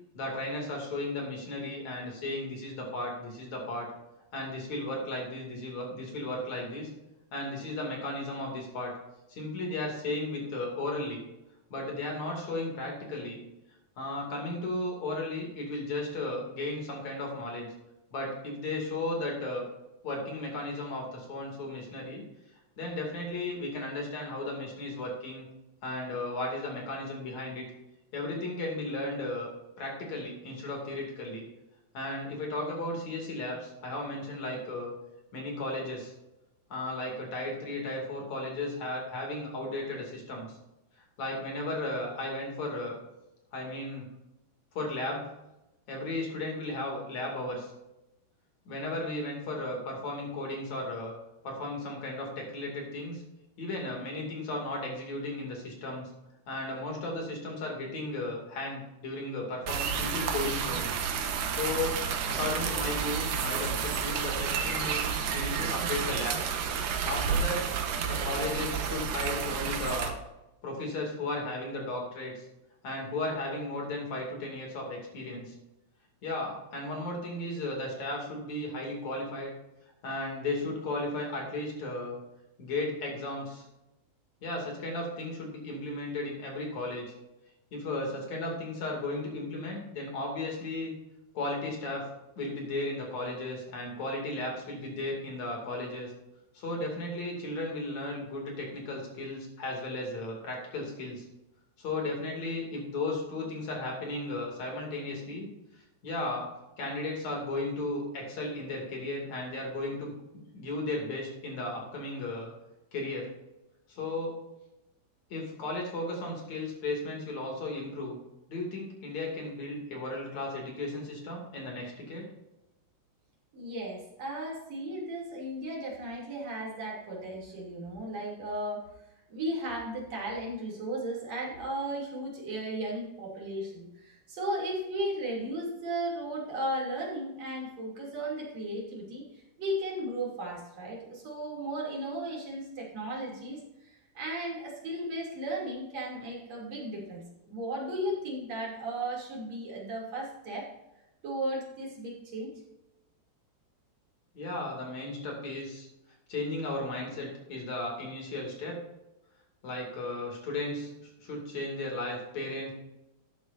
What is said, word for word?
The trainers are showing the machinery and saying this is the part, this is the part, and this will work like this, this will work, this will work like this, and this is the mechanism of this part. Simply they are saying with uh, orally, but they are not showing practically. Uh, coming to orally, it will just uh, gain some kind of knowledge. But if they show that uh, working mechanism of the so and so machinery, then definitely we can understand how the machine is working and uh, what is the mechanism behind it. Everything can be learned uh, practically instead of theoretically. And if I talk about C S C labs, I have mentioned like uh, many colleges, uh, like uh, tier three, tier four colleges have having outdated systems. Like whenever uh, I went for, uh, I mean, for lab, every student will have lab hours. Whenever we went for uh, performing codings or uh, performing some kind of tech related things, even uh, many things are not executing in the systems, and uh, most of the systems are getting uh, hang during uh, performing simple coding only. So according to my view, my perspective, the testing is we need to update the lab. After that, the colleges should hire only the professors who are having the doctorates and who are having more than five to ten years of experience. Yeah, and one more thing is uh, the staff should be highly qualified and they should qualify at least uh, gate exams. Yeah, such kind of things should be implemented in every college. If uh, such kind of things are going to implement, then obviously quality staff will be there in the colleges and quality labs will be there in the colleges. So definitely children will learn good technical skills as well as uh, practical skills. So definitely if those two things are happening uh, simultaneously, yeah, candidates are going to excel in their career and they are going to give their best in the upcoming uh, career. So if college focus on skills, placements will also improve. Do you think India can build a world class education system in the next decade? Yes, uh, see, this India definitely has that potential, you know, like uh, we have the talent, resources, and a huge uh, young population. So, if we reduce the rote uh, learning and focus on the creativity, we can grow fast, right? So, more innovations, technologies, and skill based learning can make a big difference. What do you think that uh, should be the first step towards this big change? Yeah, the main step is changing our mindset is the initial step. Like uh, students should change their life, parents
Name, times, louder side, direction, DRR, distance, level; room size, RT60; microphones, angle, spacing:
voice 1, 0.1-3.9 4.3-6.9 7.3-8.9 9.3-11.2 11.7-13.4 14.0-17.7 18.1-19.6 20.0-22.2 22.8-25.4 25.8-27.6 28.1-29.5 29.8-31.5 31.9-34.9 35.3-36.1 36.7-40.6 41.2-42.9 43.5-44.0 44.7-45.2 45.9-47.7 48.7-51.1 51.4-53.2 53.6-56.1 56.5-60.9 61.5-62.0 62.3-66.6 67.0-67.7 68.1-70.2 70.6-72.4 72.8-75.5 76.2-79.6 80.0-82.2 82.6-83.7 84.4-87.1 87.7-90.9 91.3-92.1 92.4-96.1 96.5-101.2 101.8-105.5 106.0-106.5 106.8-110.1 110.5-112.5 112.9-113.3 113.9-114.4 115.3-118.2 118.5-122.3 154.3-155.9 156.3-158.8 159.6-162.7, left 2 dB, 45° left, 0 dB, 3.4 m, -35 dB
sound 1, 59.7-70.1, right 6 dB, 70° right, 2.7 m, -31 dB
voice 2, 123.5-128.9 129.3-150.7 151.2-152.5, right 1 dB, 45° right, -3 dB, 3.7 m, -35 dB
13.0 x 9.6 x 2.6 m, 0.93 s
omnidirectional pair, 4.8 m